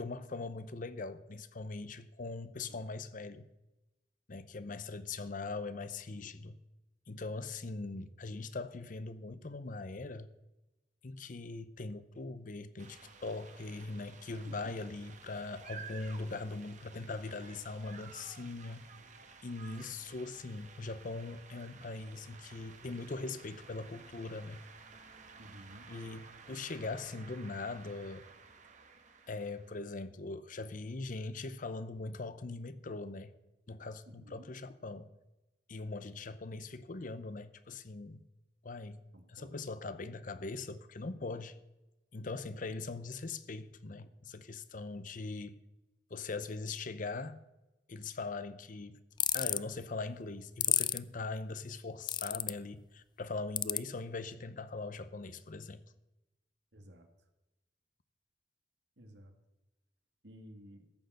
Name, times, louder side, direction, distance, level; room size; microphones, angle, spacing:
voice 1, 0.0-3.5 4.3-6.6 7.1-10.3 11.0-18.9 19.4-24.6 25.9-28.2 29.3-33.3 33.7-35.1 35.7-38.2 38.6-39.0 39.3-41.6 42.1-45.6 46.1-47.4 47.9-49.0 49.3-55.8, left 3 dB, 50° left, 0.7 m, -41 dB
sound 1, 12.8-29.8, right 5 dB, 45° right, 1.3 m, -54 dB
voice 2, 25.4-25.9 34.1-34.5 39.1-39.6 56.7-57.1 59.0-59.3 60.2-60.8, equal, 75° right, 1.7 m, -54 dB
sound 2, 49.2-49.6 50.6-51.0 52.1-52.5 53.6-53.8, left 10 dB, 25° left, 0.3 m, -29 dB
14.5 x 6.5 x 7.8 m
head